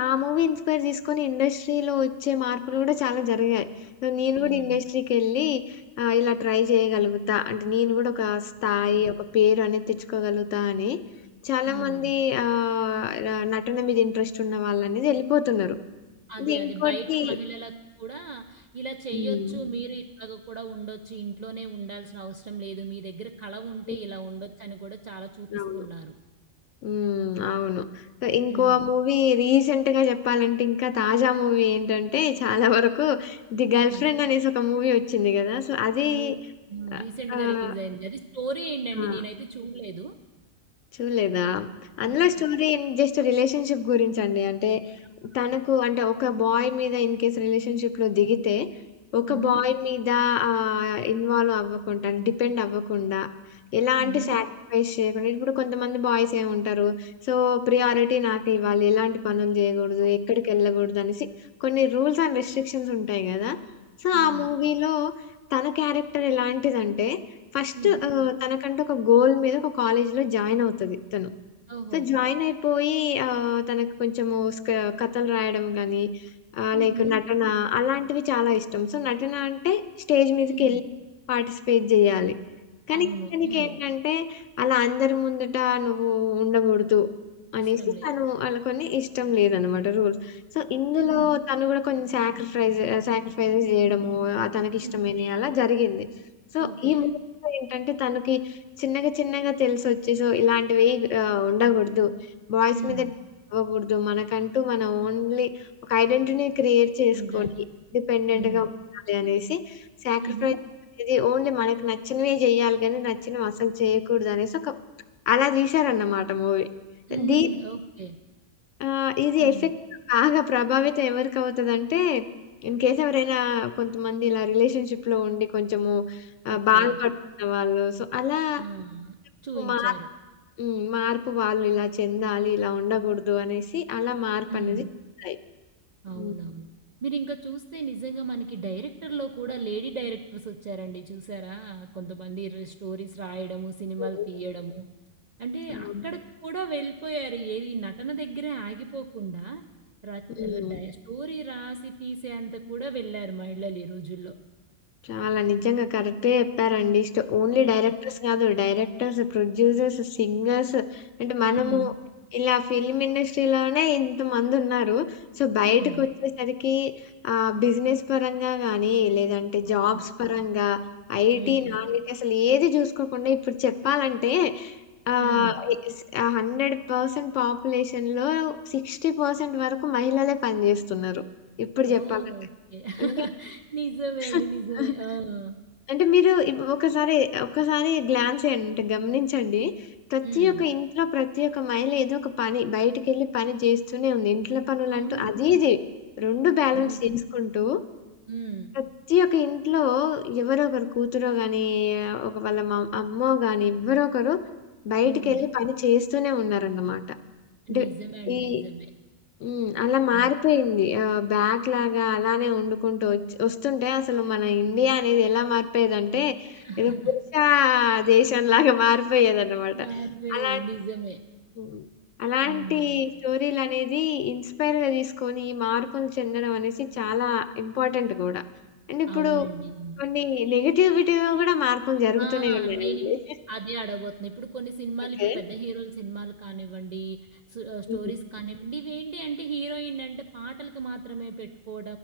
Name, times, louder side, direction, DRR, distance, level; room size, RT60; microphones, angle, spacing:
voice 1, 0.0-3.7 4.0-11.0 11.4-15.8 16.4-17.4 19.1-19.6 23.9-24.0 25.5-25.9 26.8-27.9 28.2-36.3 36.9-37.0 37.3-37.7 39.0-39.2 41.0-41.7 42.0-44.8 45.2-48.7 49.1-53.3 53.7-54.5 54.7-61.3 61.6-63.6 64.0-65.1 65.5-67.2 67.5-71.3 71.9-76.1 76.5-79.8 80.1-80.8 81.3-82.3 82.9-87.1 87.5-96.1 96.5-97.1 97.4-102.1 102.5-103.1 103.5-105.6 105.9-107.5 107.9-108.7 109.1-110.6 111.0-114.7 115.3-116.7 117.1-117.5 118.8-119.5 120.1-122.3 122.6-127.1 127.4-128.6 129.6-129.9 130.6-134.8 135.2-135.4 136.1-136.3 144.0-144.3 145.7-146.0 150.4-150.8 155.0-161.9 162.3-165.1 165.4-166.9 167.2-170.8 171.1-174.8 175.1-181.2 181.6-182.2 183.0-183.3 184.2-184.4 184.8-184.9 185.9-195.8 196.2-197.8 198.8-198.9 199.1-204.4 204.8-207.0 207.7-207.9 208.3-208.6 209.4-219.9 220.3-220.6 221.6-221.9 222.2-228.4 228.9-229.5 230.0-233.2 235.2-235.4 237.9-238.0, left 9 dB, 70° left, 13 dB, 0.9 m, -24 dB
voice 2, 4.4-4.8 8.9-9.1 11.6-12.1 16.3-17.7 18.0-26.2 28.5-28.9 33.8-34.1 36.1-36.3 36.7-40.2 42.1-42.3 49.3-49.6 54.0-54.4 64.1-64.5 67.8-68.1 71.7-72.2 76.7-77.2 80.5-80.8 82.9-83.8 87.6-88.1 90.9-91.3 94.8-95.0 96.6-97.1 102.7-103.1 107.1-107.5 108.3-108.7 110.2-110.6 117.1-118.2 119.4-119.7 126.5-127.0 128.5-129.2 129.4-130.1 134.5-134.9 136.0-136.7 137.0-144.9 145.4-149.6 150.0-154.4 161.4-161.9 165.6-166.1 169.7-170.1 171.4-171.8 175.2-175.6 181.9-185.6 190.2-190.6 194.9-195.3 196.7-197.0 198.3-198.7 205.0-205.4 207.7-208.9 210.1-210.3 216.5-217.1 219.7-221.2 222.4-223.0 229.1-230.0 232.2-233.1 233.5-242.0, right 5 dB, 60° right, 7 dB, 0.4 m, -34 dB
11.5 x 11.0 x 5.9 m, 1.2 s
omnidirectional pair, 1.3 m